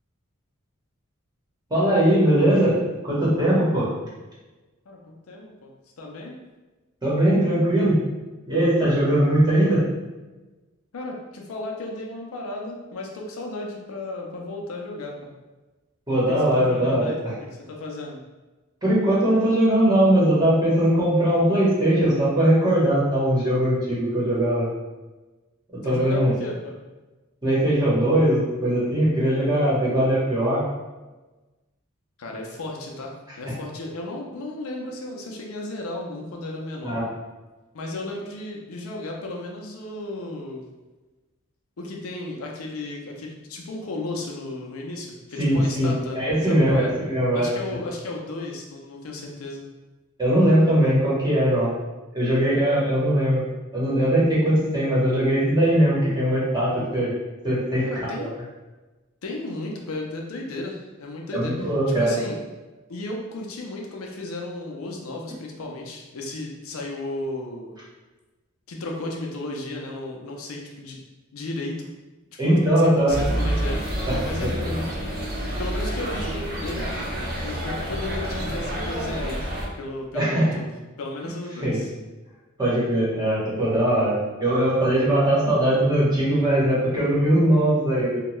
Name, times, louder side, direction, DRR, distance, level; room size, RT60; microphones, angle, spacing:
voice 1, 1.7-3.9 7.0-8.0 8.5-9.9 16.1-17.3 18.8-24.7 25.8-26.3 27.4-30.6 36.8-37.0 45.4-47.5 50.2-51.7 52.1-53.4 53.7-57.1 57.4-58.3 61.3-62.1 72.4-73.2 74.1-74.5 80.1-80.5 81.6-81.8 82.6-88.2, right 1 dB, 20° right, -8 dB, 0.9 m, -20 dB
voice 2, 4.9-6.4 10.9-15.3 16.3-17.2 17.7-18.2 25.9-26.8 32.2-37.0 37.7-40.6 41.8-46.2 46.5-46.9 47.3-49.7 57.9-58.3 59.2-62.4 62.9-67.8 68.7-71.0 71.3-71.9 72.5-73.8 74.2-74.8 75.6-76.9 77.4-79.4 79.8-80.7 81.0-81.9, left 2 dB, 80° left, 0 dB, 0.5 m, -34 dB
sound 1, 73.1-79.7, equal, 50° right, 0.7 m, -28 dB
2.8 x 2.2 x 3.1 m, 1.2 s
head